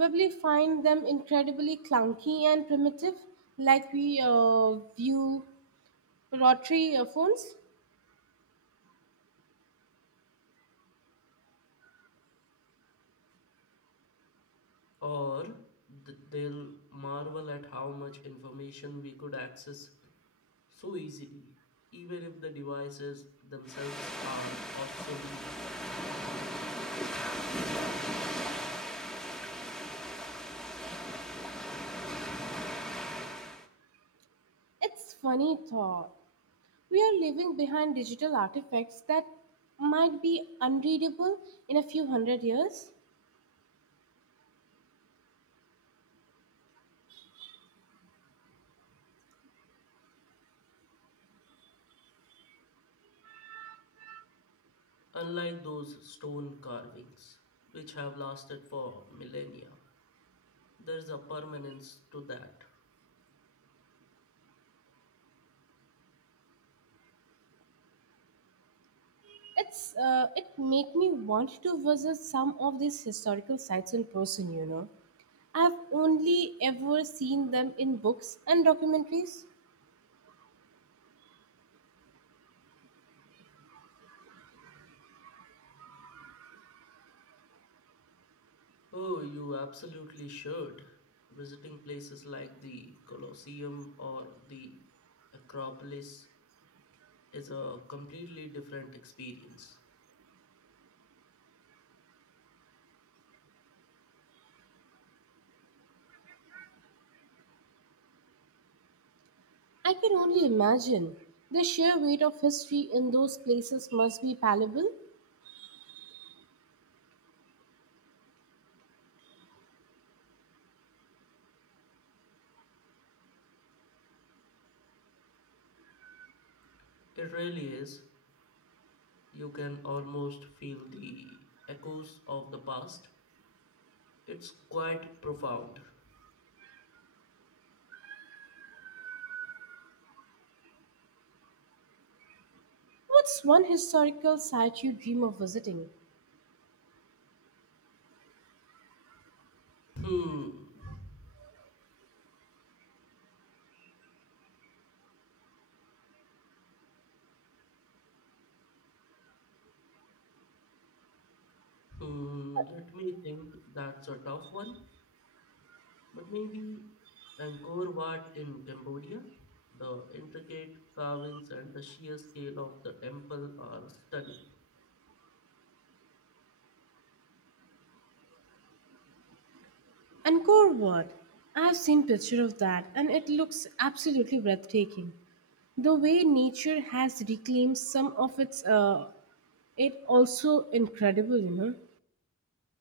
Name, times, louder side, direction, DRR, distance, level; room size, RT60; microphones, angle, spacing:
voice 1, 0.0-3.2 3.6-5.5 6.3-7.5 34.8-34.9 35.2-36.1 36.9-39.3 39.8-41.4 41.7-42.8 47.4-47.5 53.4-53.8 54.0-54.2 69.6-69.7 69.9-70.3 70.6-74.9 75.5-79.4 86.0-86.3 106.5-106.6 109.8-111.1 111.5-114.9 115.5-115.7 116.0-116.3 126.1-126.2 138.0-138.2 138.8-139.5 143.1-145.9 151.4-151.5 180.2-181.1 181.5-185.1 185.8-189.1 189.8-191.7, right 5 dB, 75° right, 14 dB, 0.7 m, -27 dB
voice 2, 15.0-15.6 15.9-19.9 20.7-21.5 21.9-25.5 55.1-57.4 57.7-59.8 60.8-62.7 88.9-90.9 91.3-94.8 95.5-96.3 97.3-99.8 127.2-128.0 129.3-131.4 131.7-133.0 134.3-135.9 150.0-151.2 161.9-164.8 166.1-166.8 167.4-169.3 169.7-174.4, left 2 dB, 85° left, 7 dB, 2.7 m, -40 dB
sound 1, 23.7-33.6, equal, 5° left, 1.6 m, -38 dB
26.0 x 17.0 x 2.4 m, 0.66 s
head